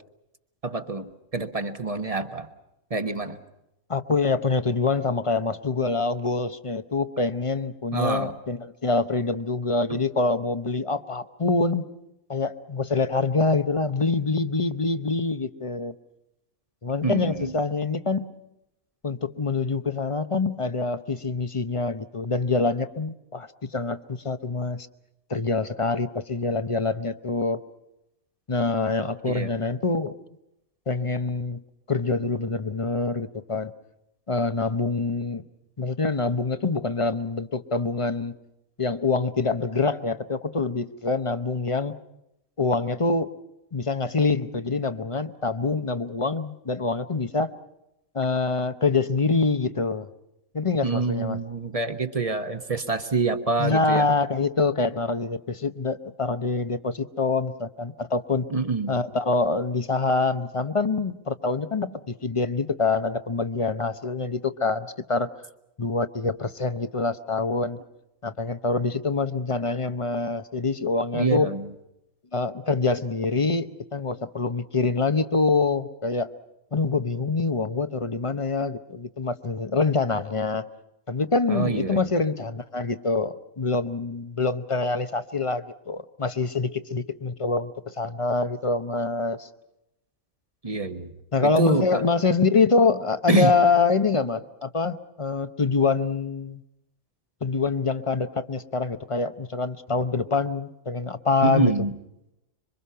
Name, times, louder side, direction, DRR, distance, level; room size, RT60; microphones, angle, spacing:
voice 1, 0.6-2.5 2.9-3.4 7.9-8.3 9.9-10.0 17.0-17.5 29.2-29.5 50.8-54.1 58.5-59.0 71.1-71.7 81.5-82.0 90.6-91.1 91.4-91.9 93.3-93.5 101.4-101.9, right 3 dB, 30° right, 8 dB, 1.3 m, -26 dB
voice 2, 3.9-11.8 12.3-15.9 16.8-18.3 19.0-23.5 23.7-24.9 25.3-27.6 28.5-30.2 30.9-31.6 31.9-33.7 34.3-35.4 35.8-38.3 38.8-41.9 42.6-43.3 43.7-47.5 48.1-50.1 50.5-51.4 53.6-58.5 58.9-65.3 65.8-67.8 68.2-71.5 72.3-76.3 76.7-80.6 81.1-89.5 91.3-96.6 97.4-101.7, left 3 dB, 30° left, 10 dB, 0.8 m, -25 dB
26.5 x 24.5 x 5.7 m, 0.86 s
omnidirectional pair, 1.4 m